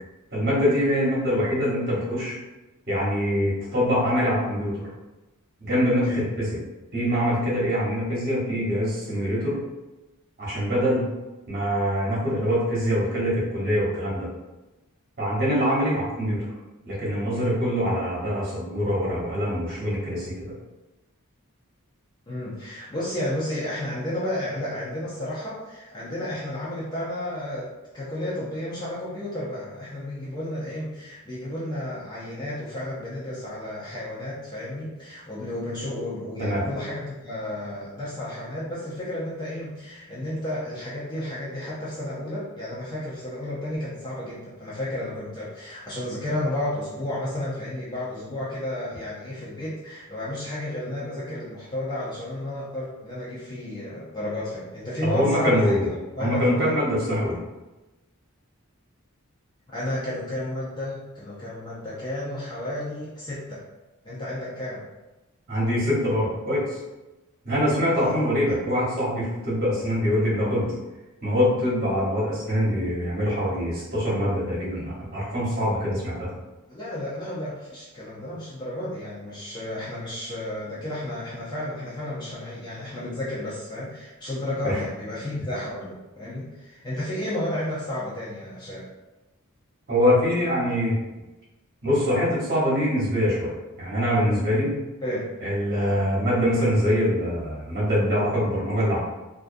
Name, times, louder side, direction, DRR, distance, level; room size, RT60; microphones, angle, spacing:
voice 1, 0.3-2.4 2.9-4.9 5.6-6.6 6.9-9.6 10.4-11.1 11.5-14.3 15.2-16.5 16.9-20.5 36.4-36.6 55.0-55.9 56.2-57.4 65.5-66.7 67.4-70.7 71.2-76.3 84.6-84.8 89.9-91.0 91.8-93.5 93.8-94.8 95.4-99.0, equal, 45° right, -6 dB, 0.9 m, -24 dB
voice 2, 22.3-27.7 27.9-56.8 59.7-63.6 64.0-64.8 67.9-68.6 76.7-88.9 95.0-95.3, left 1 dB, 20° left, -8 dB, 0.5 m, -32 dB
2.4 x 2.1 x 2.5 m, 1.1 s
head